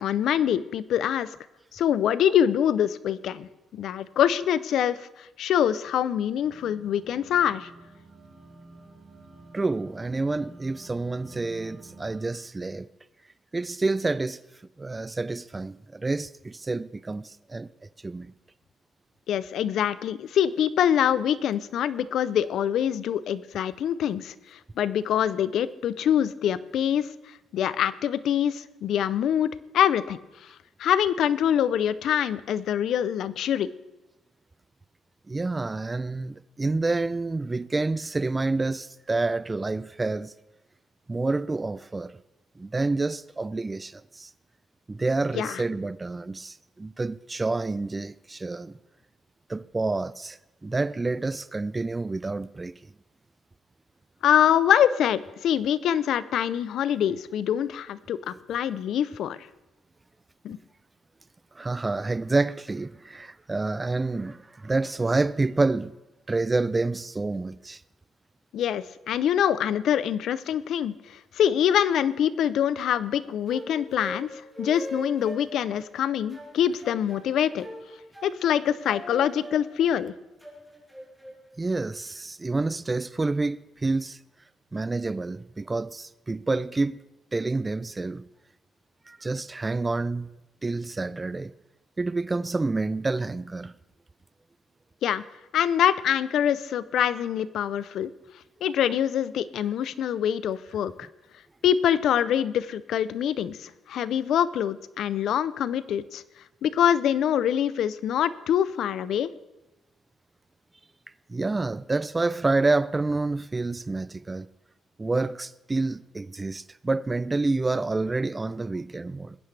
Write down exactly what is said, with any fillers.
On Monday, people ask, "So, what did you do this weekend?" That question itself shows how meaningful weekends are. True, and even if someone says, I just slept, it's still satisf- uh, satisfying. Rest itself becomes an achievement. Yes, exactly. See, people love weekends not because they always do exciting things, but because they get to choose their pace, their activities, their mood, everything. Having control over your time is the real luxury. Yeah, and in the end, weekends remind us that life has more to offer than just obligations. They are Yeah, reset buttons, the joy injection, the pause that let us continue without breaking. uh, well said. See, weekends are tiny holidays we don't have to apply leave for. Haha, exactly. Uh, and that's why people treasure them so much. Yes, and you know another interesting thing. See, even when people don't have big weekend plans, just knowing the weekend is coming keeps them motivated. It's like a psychological fuel. Yes, even a stressful week feels manageable because people keep telling themselves just hang on till Saturday. It becomes a mental anchor. Yeah, and that anchor is surprisingly powerful. It reduces the emotional weight of work. People tolerate difficult meetings, heavy workloads, and long commutes because they know relief is not too far away. Yeah, that's why Friday afternoon feels magical. Work still exists, but mentally you are already on the weekend mode.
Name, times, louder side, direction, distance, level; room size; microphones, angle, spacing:
voice 1, 0.0-1.3 1.7-5.0 5.4-7.7 19.3-27.1 27.5-30.2 30.8-33.7 45.3-45.6 54.2-59.4 60.4-60.6 68.5-77.7 78.2-80.1 95.0-95.2 95.5-98.1 98.6-101.1 101.6-106.2 106.6-109.3, left 9 dB, 75° left, 0.5 m, -25 dB
sound 1, 6.4-12.2, right 2 dB, 55° right, 5.4 m, -49 dB
voice 2, 9.5-12.9 13.5-14.4 14.8-18.3 35.3-40.3 41.1-42.2 42.6-44.3 44.9-48.8 49.5-52.9 61.5-65.9 66.3-67.8 81.6-84.2 84.7-87.0 87.3-88.3 89.1-90.3 90.6-91.5 92.0-93.7 111.3-114.5 115.0-119.4, right 3 dB, 20° right, 0.4 m, -28 dB
sound 2, 73.2-81.8, equal, ahead, 3.3 m, -42 dB
20.5 x 10.0 x 3.3 m
cardioid pair, 90°, 0 cm